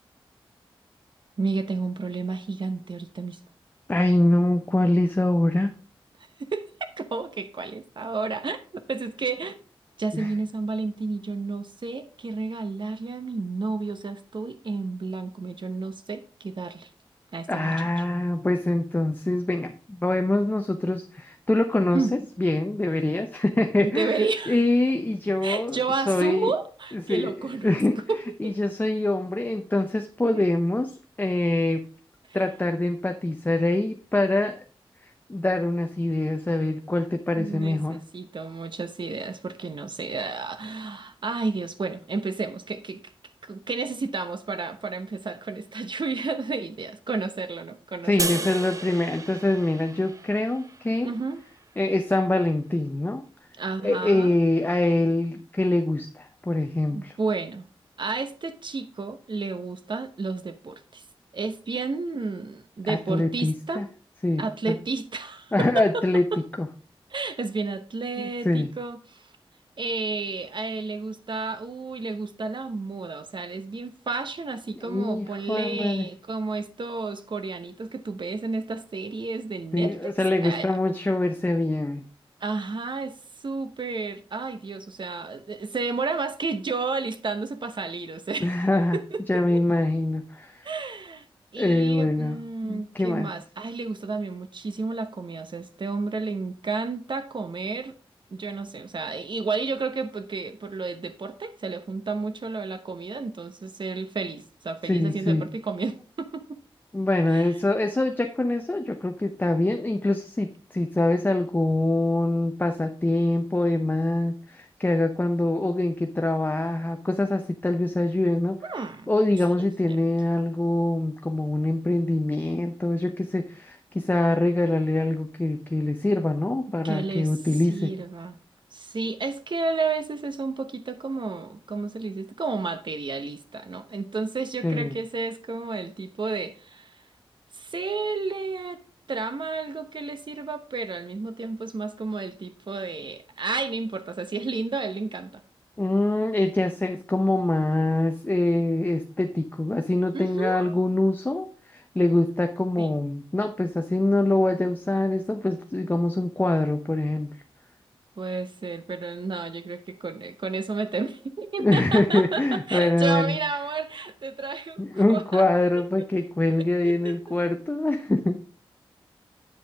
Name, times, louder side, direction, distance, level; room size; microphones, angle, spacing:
voice 1, 1.4-3.4 6.4-6.7 7.0-9.6 10.0-16.9 17.3-17.7 21.9-22.2 23.8-24.6 25.4-27.8 28.1-28.5 30.3-30.4 32.3-32.4 37.3-43.0 43.4-48.5 51.0-51.4 53.6-54.4 56.9-57.7 58.0-61.0 61.3-63.8 64.4-66.0 66.3-66.4 67.1-69.3 69.8-80.1 80.4-80.7 82.4-88.6 88.9-89.6 90.6-91.3 91.5-97.9 98.3-106.6 107.3-107.6 118.6-119.1 119.6-120.0 126.8-127.3 127.7-128.4 128.7-137.0 137.5-138.8 139.1-145.4 150.1-150.7 152.8-152.9 158.2-165.4 166.8-167.4, right 4 dB, 55° right, 1.0 m, -31 dB
voice 2, 3.9-5.7 10.1-10.3 17.5-24.2 24.5-25.8 26.1-26.5 27.1-27.3 27.6-28.0 28.4-31.8 32.3-34.6 35.3-38.0 48.0-51.1 51.8-53.2 53.8-57.1 62.9-63.9 64.2-64.8 65.5-66.3 66.6-66.7 68.2-68.7 74.9-76.1 79.7-82.0 88.4-89.0 89.3-90.6 91.6-92.4 92.6-93.3 104.9-105.4 106.9-118.6 119.1-127.9 134.6-134.9 145.8-157.3 161.6-163.4 164.8-168.4, left 2 dB, 20° left, 0.7 m, -24 dB
sound 1, 48.2-51.5, right 3 dB, 35° right, 0.7 m, -34 dB
8.8 x 7.7 x 3.5 m
wide cardioid pair, 85°, 9 cm